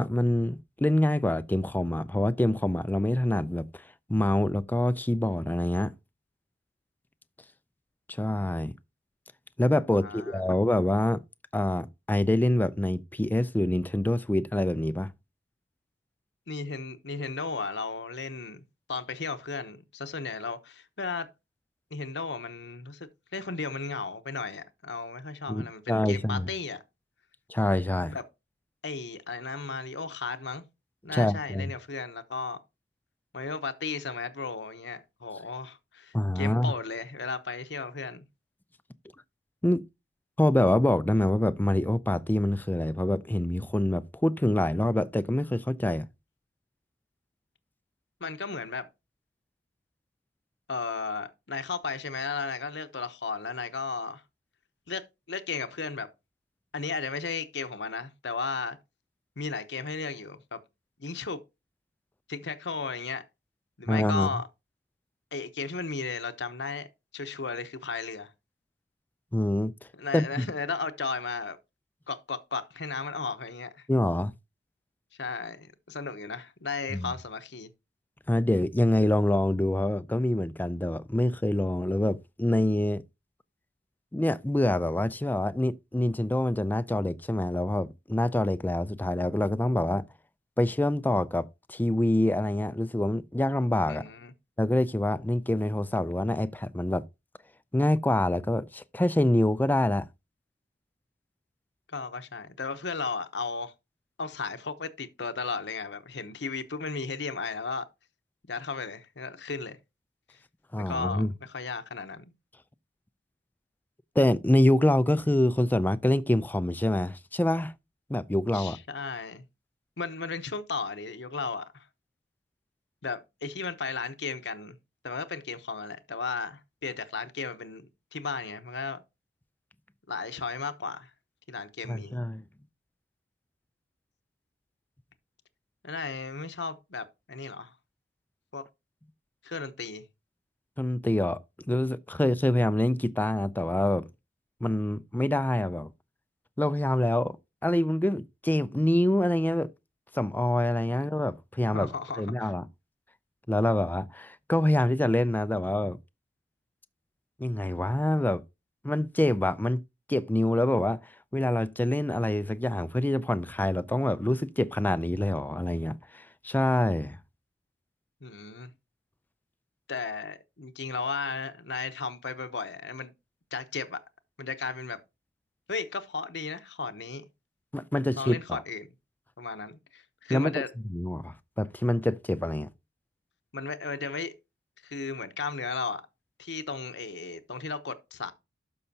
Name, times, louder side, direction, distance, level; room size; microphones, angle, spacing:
voice 1, 0.0-3.8 4.1-5.9 8.1-8.7 9.6-11.2 11.5-15.1 25.5-26.5 27.5-28.1 31.1-31.7 36.1-36.7 39.6-39.9 40.4-46.1 63.9-64.3 69.3-69.7 70.1-70.5 73.9-74.3 76.9-77.1 78.3-83.0 84.1-90.0 90.6-94.0 94.6-97.0 97.7-100.1 110.7-111.3 114.2-117.7 118.1-118.8 131.8-132.4 140.8-141.4 141.7-144.1 144.6-145.9 146.6-147.3 147.6-149.7 150.1-151.9 152.2-152.7 153.5-156.0 157.4-158.4 158.8-159.8 160.1-167.2 177.7-178.6 180.3-180.6 180.9-182.7, left 1 dB, 10° left, 0.4 m, -26 dB
voice 2, 9.9-10.4 16.5-18.6 18.9-21.3 21.9-26.8 28.1-28.2 28.8-30.6 31.0-32.6 33.3-38.2 48.2-48.9 50.7-54.2 54.9-56.1 56.7-58.8 59.4-60.6 61.0-61.4 62.3-63.2 63.8-64.4 65.3-66.9 67.1-68.3 69.9-71.6 72.1-73.9 75.2-77.7 93.9-94.3 101.9-103.7 104.2-107.9 108.4-109.8 110.8-112.3 118.5-119.4 120.0-121.9 123.0-124.8 125.0-129.0 130.1-131.1 131.5-132.2 135.8-137.7 138.5-138.6 139.4-140.0 150.9-151.0 151.7-152.5 168.2-168.7 169.9-173.1 173.5-174.0 174.4-175.0 175.7-177.3 178.2-178.9 179.4-180.7 183.5-184.3 184.8-186.0 186.4-188.3, left 4 dB, 75° left, 0.9 m, -35 dB
12.0 x 5.6 x 2.8 m
head